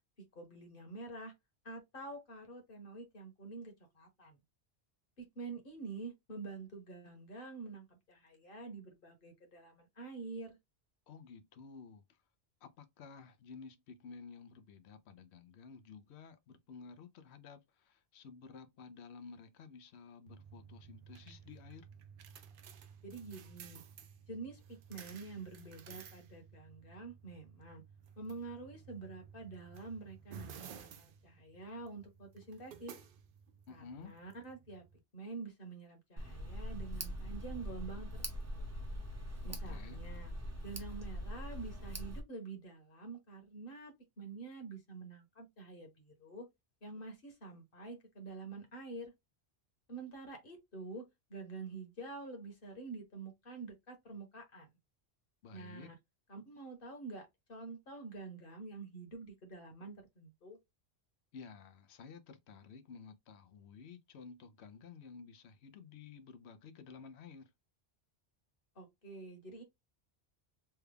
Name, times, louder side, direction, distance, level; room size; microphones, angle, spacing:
voice 1, 0.3-1.3 1.6-4.4 5.2-10.6 23.0-23.8 24.3-27.8 28.2-32.9 33.7-34.8 35.1-38.7 39.4-40.3 40.6-46.5 46.8-49.1 49.9-54.7 55.5-55.9 56.3-60.6 68.7-69.6, right 3 dB, 60° left, 1.3 m, -47 dB
voice 2, 11.1-12.2 12.6-21.9 33.7-34.2 39.5-40.0 55.4-55.9 61.3-67.5, left 5 dB, 90° left, 0.9 m, -53 dB
sound 1, 20.3-35.0, right 7 dB, 65° right, 0.7 m, -55 dB
Tick, 36.2-42.2, equal, 20° right, 0.6 m, -42 dB
3.4 x 2.2 x 3.3 m
omnidirectional pair, 1.1 m